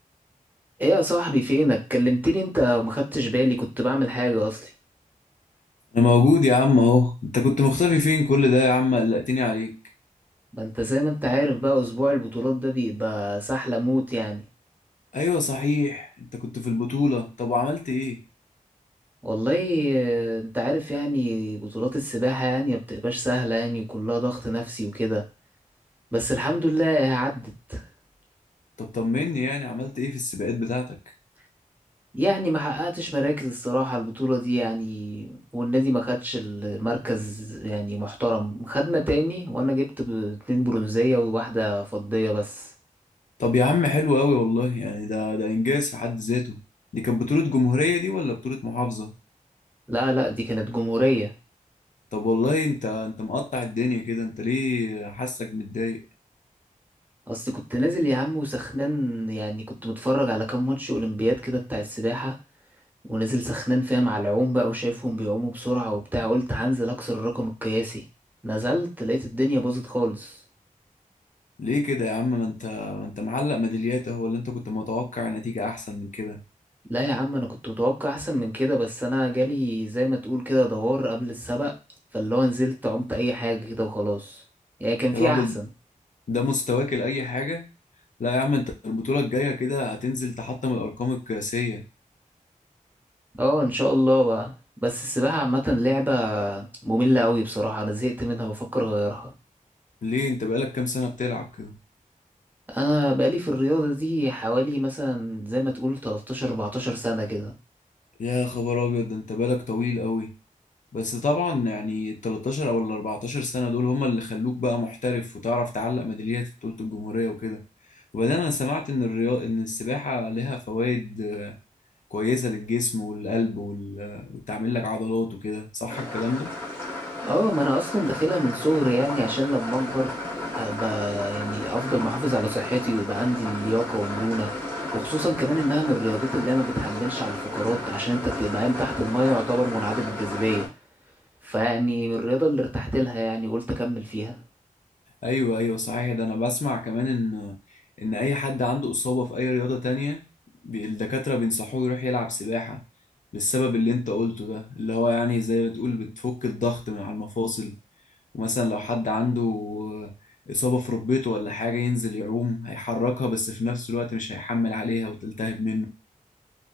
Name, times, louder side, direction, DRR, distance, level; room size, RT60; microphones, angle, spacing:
voice 1, 0.8-4.7 10.5-14.5 19.2-25.2 26.1-27.8 32.1-42.7 49.9-51.3 57.3-62.4 63.0-68.0 68.4-70.4 76.9-81.8 82.1-84.4 84.8-85.7 93.4-94.5 94.8-99.3 102.7-107.5 127.2-130.2 130.5-140.7 141.4-144.4, equal, 15° right, 0 dB, 0.7 m, -25 dB
voice 2, 5.9-9.7 15.1-18.2 28.8-31.0 43.4-46.6 46.9-49.1 52.1-56.0 71.6-76.4 85.1-85.6 86.3-87.6 88.2-91.8 100.0-101.7 108.2-110.3 110.9-117.6 118.1-121.5 122.1-126.5 145.2-147.6 148.0-150.2 150.6-152.8 153.3-157.7 158.3-160.1 160.5-165.9, left 3 dB, 65° left, 3 dB, 0.6 m, -25 dB
sound 1, 125.9-140.7, left 2 dB, 15° left, 0.9 m, -33 dB
2.7 x 2.6 x 2.3 m, 0.30 s
wide cardioid pair, 85°, 14 cm